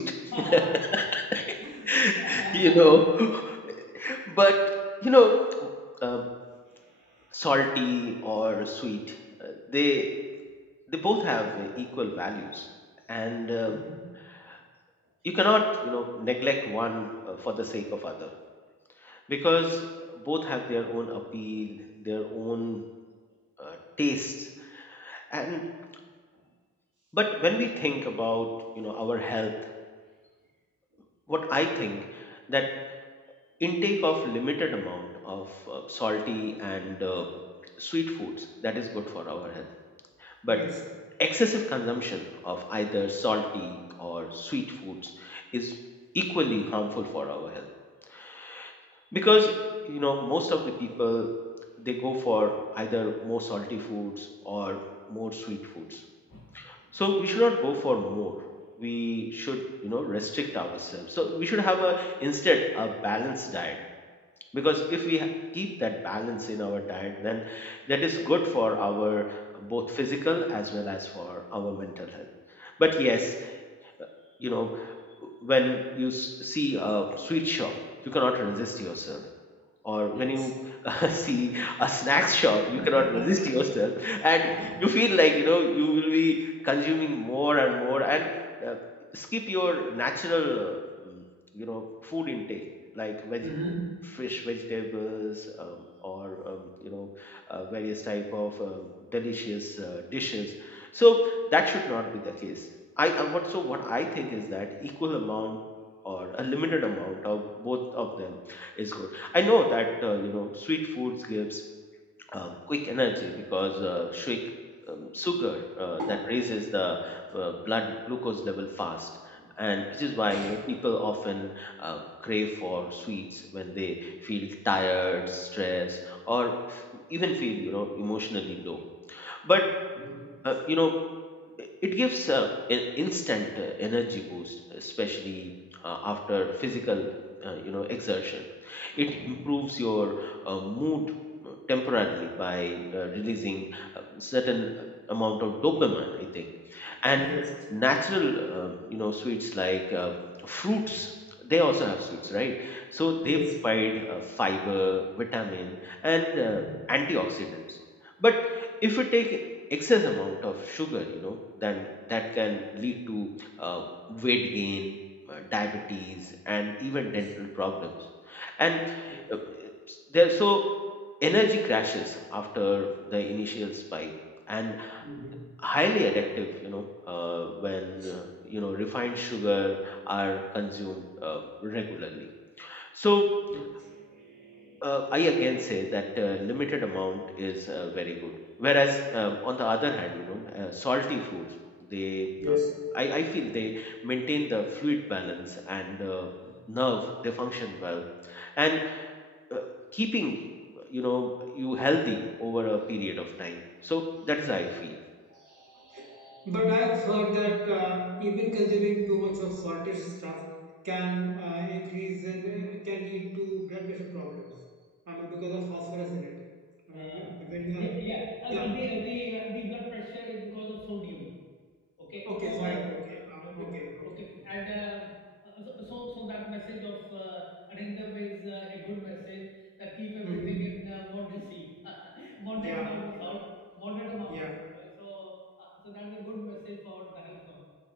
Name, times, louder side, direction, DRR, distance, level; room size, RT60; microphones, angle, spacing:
voice 1, 0.3-1.0 1.6-1.9 2.2-2.8 56.3-56.4 80.1-80.3 82.0-82.1 84.4-84.7 216.9-221.3 222.0-222.8 223.1-225.1 225.4-233.4 233.7-235.3 235.6-237.6, left 1 dB, 90° left, -6 dB, 1.3 m, -38 dB
voice 2, 0.9-1.4 1.9-4.6 5.0-5.7 6.0-6.2 7.3-10.1 10.9-12.7 13.1-13.8 14.2-14.6 15.2-18.3 19.0-19.9 20.1-22.8 23.6-25.6 27.1-28.5 28.8-29.5 31.3-32.7 33.6-37.2 37.8-39.7 40.2-40.6 41.2-45.8 46.1-47.7 48.1-48.7 49.1-49.5 49.8-51.3 51.8-54.8 55.1-56.0 56.5-58.5 58.8-63.8 64.5-65.3 65.5-72.3 72.5-73.6 74.4-77.7 78.0-79.3 79.8-80.5 80.8-84.5 84.8-88.8 89.1-90.8 91.0-91.2 91.5-92.6 92.9-93.5 94.2-95.8 96.0-102.7 103.0-105.6 106.0-111.6 112.3-114.4 114.9-116.0 116.3-126.8 127.1-128.8 129.1-129.7 130.4-130.9 131.6-135.5 135.8-137.1 137.4-141.0 141.4-147.3 147.7-150.2 150.4-151.1 151.4-153.4 153.6-157.8 158.2-159.4 159.7-165.0 165.3-167.9 168.3-170.6 171.2-174.1 174.5-175.0 175.6-182.3 182.6-183.6 184.8-188.3 188.6-191.5 191.9-192.3 192.9-196.3 196.7-199.1 199.5-200.4 200.7-205.0, left 1 dB, 5° left, 3 dB, 0.4 m, -28 dB
voice 3, 6.7-7.4 13.7-14.0 40.5-40.8 80.1-80.5 82.7-83.5 84.4-84.7 93.4-94.0 112.3-112.4 114.9-115.1 116.0-116.2 117.4-117.5 119.3-119.8 120.2-120.6 129.4-129.5 130.0-130.3 131.5-131.6 138.9-139.6 146.8-147.4 153.2-153.5 156.5-156.8 167.1-167.3 168.5-168.6 169.1-169.2 175.0-175.5 177.9-178.1 183.5-184.8 192.4-192.7 196.4-196.5 205.3-210.5 210.8-214.5 215.1-216.3 216.9-217.9 218.5-218.7 222.3-224.1 230.2-230.7 232.6-232.9 234.3-234.5, equal, 60° right, -2 dB, 1.0 m, -33 dB
5.1 x 3.3 x 2.5 m, 1.5 s
cardioid pair, 40°, 34 cm